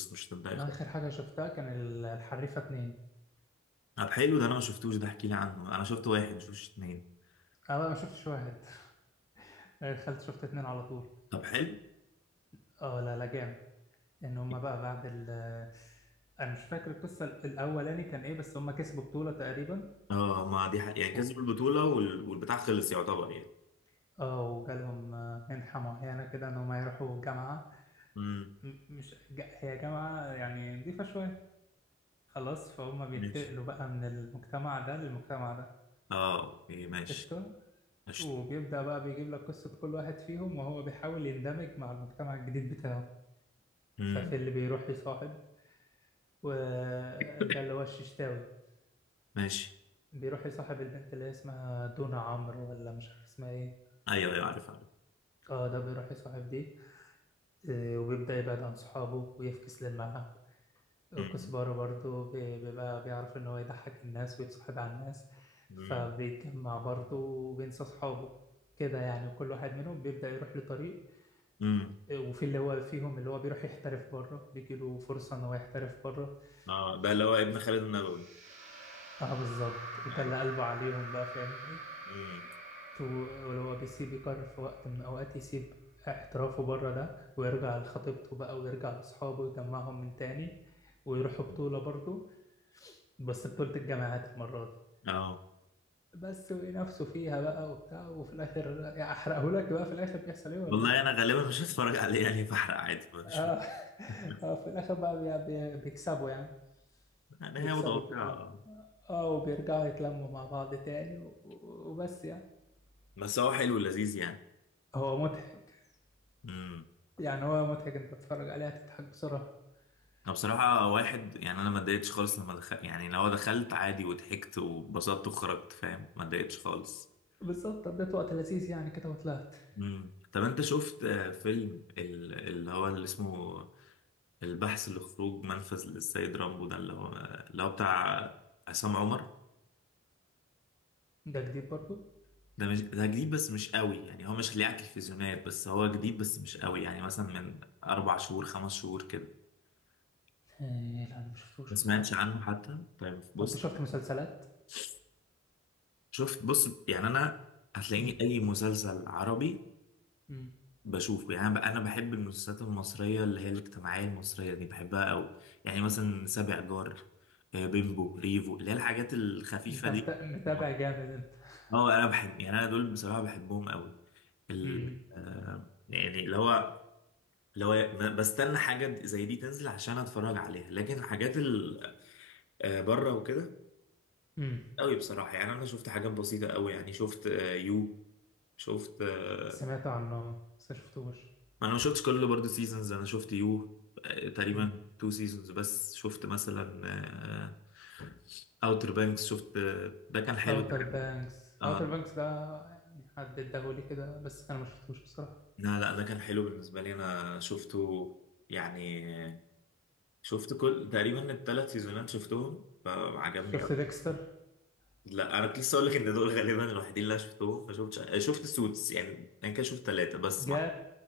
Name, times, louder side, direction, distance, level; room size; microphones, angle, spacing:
voice 1, 0.0-0.8 4.0-7.0 11.3-11.8 20.1-23.5 28.2-28.5 33.1-33.3 36.1-37.2 38.1-38.3 44.0-44.3 47.4-47.6 49.3-49.7 54.1-54.9 61.2-61.5 65.7-66.1 71.6-72.0 76.7-78.3 80.1-80.3 82.1-82.5 95.0-95.4 100.7-103.4 104.1-104.4 107.4-108.6 113.2-114.4 116.4-116.8 120.2-127.0 129.8-133.7 134.4-138.4 138.7-139.3 142.6-149.3 151.7-153.6 154.7-154.9 156.1-157.4 157.7-159.6 160.8-167.0 167.5-170.0 171.7-174.0 174.5-176.8 177.6-183.5 184.8-187.9 188.6-189.6 191.6-193.7 194.0-200.7 201.6-201.8 205.6-208.1 208.5-209.4 210.2-213.7 215.1-220.6, left 6 dB, 85° left, 0.4 m, -33 dB
voice 2, 0.5-3.0 7.6-8.9 9.4-11.1 12.8-13.6 14.2-16.0 16.4-19.9 21.1-21.2 24.2-28.1 28.6-31.4 32.3-35.7 37.1-37.5 38.2-43.1 44.1-45.4 45.7-45.8 46.4-48.5 50.1-53.7 55.4-57.1 57.6-60.3 61.1-68.3 68.8-71.0 72.1-76.7 79.2-81.8 82.9-85.7 86.0-90.5 90.8-92.2 92.7-94.7 96.1-100.9 103.2-106.5 107.6-108.4 108.7-112.4 114.9-115.8 117.2-119.5 127.4-129.7 141.3-142.0 150.5-151.9 153.4-154.3 158.0-158.2 160.3-160.5 169.7-171.7 174.6-175.0 184.4-184.7 189.5-191.3 194.5-194.7 200.5-205.4 213.4-214.3 220.4-220.7, left 2 dB, 15° left, 0.5 m, -38 dB
sound 1, 78.0-85.3, right 2 dB, 40° right, 1.5 m, -46 dB
9.9 x 4.7 x 5.1 m
head